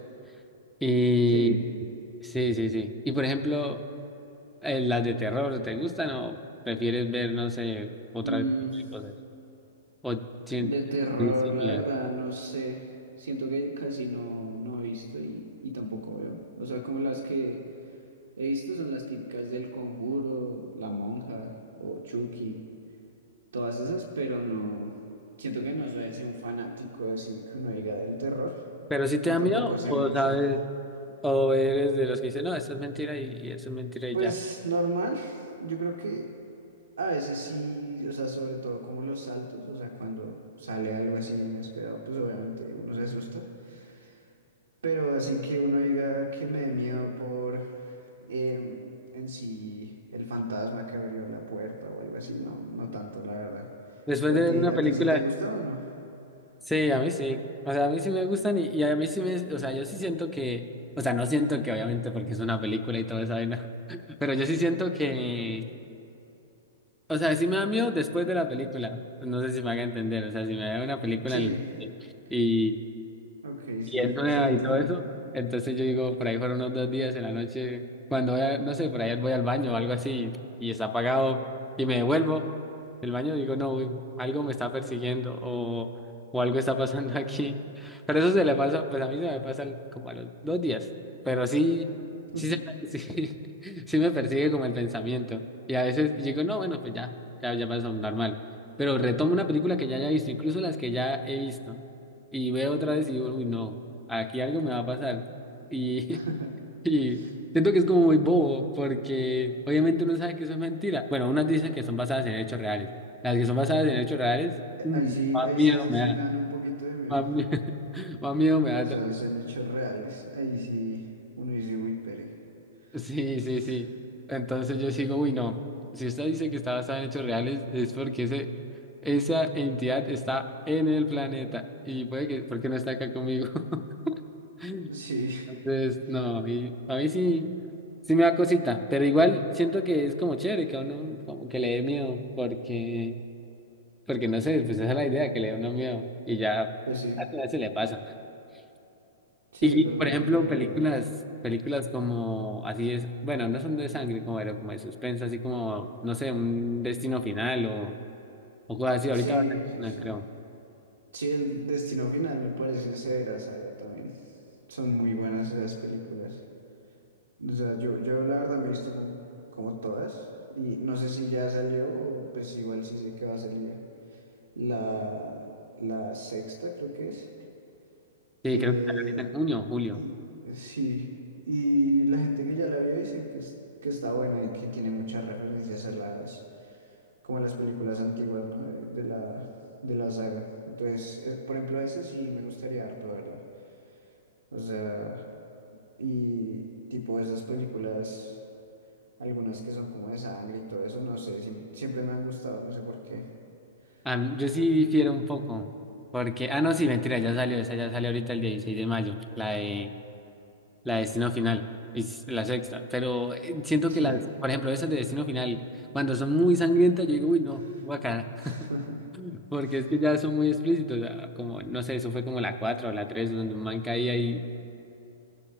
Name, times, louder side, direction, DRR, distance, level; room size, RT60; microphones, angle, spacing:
voice 1, 0.8-1.5 2.2-3.8 4.6-6.4 6.7-8.4 8.9-9.0 10.0-10.2 10.5-10.7 11.2-11.8 28.9-30.6 31.2-34.3 54.1-55.2 56.7-57.4 57.6-60.7 61.0-65.7 67.1-71.5 72.3-72.8 73.9-75.0 75.3-77.8 78.1-81.4 81.8-82.5 83.0-85.9 86.3-90.9 91.2-91.9 92.4-92.6 92.9-93.3 93.6-95.4 95.7-97.2 97.4-98.4 98.8-101.8 102.3-103.8 104.1-105.3 105.7-106.2 106.8-107.2 107.5-112.9 113.2-114.6 114.8-116.2 117.1-119.0 122.9-123.9 124.3-125.6 125.9-128.5 129.0-134.2 134.6-134.9 135.5-137.5 138.1-143.2 144.1-146.7 147.3-148.0 149.6-151.1 151.4-157.9 158.7-159.4 159.8-160.2 178.4-178.7 179.2-180.0 204.0-205.7 206.1-209.9 210.8-211.6 211.9-215.6 215.9-218.7 219.2-224.4, left 1 dB, ahead, 5 dB, 0.6 m, -27 dB
voice 2, 8.2-8.8 10.6-17.6 18.4-22.6 23.5-24.9 25.4-28.7 29.3-30.4 34.1-36.3 37.0-44.1 44.8-48.0 48.3-54.0 54.3-55.9 71.3-71.7 73.4-74.9 92.3-92.6 106.1-106.6 114.8-117.2 118.7-121.1 121.4-122.3 122.9-123.0 123.6-123.8 134.9-135.5 146.9-147.2 149.5-150.8 159.1-160.1 161.1-164.3 164.7-166.4 167.4-169.2 169.5-173.8 174.1-174.2 174.6-175.5 175.8-177.3 178.5-179.4 179.9-180.1 180.4-181.1 181.5-183.5 183.8-186.8 187.2-189.5 189.8-193.4 194.5-195.2 196.0-196.6 196.9-198.4 199.2-203.3 213.9-214.2 218.4-219.1 219.7-219.8, right 1 dB, 75° right, 0 dB, 0.7 m, -31 dB
17.0 x 6.8 x 2.7 m, 2.9 s
figure-of-eight pair, 110°, 0 cm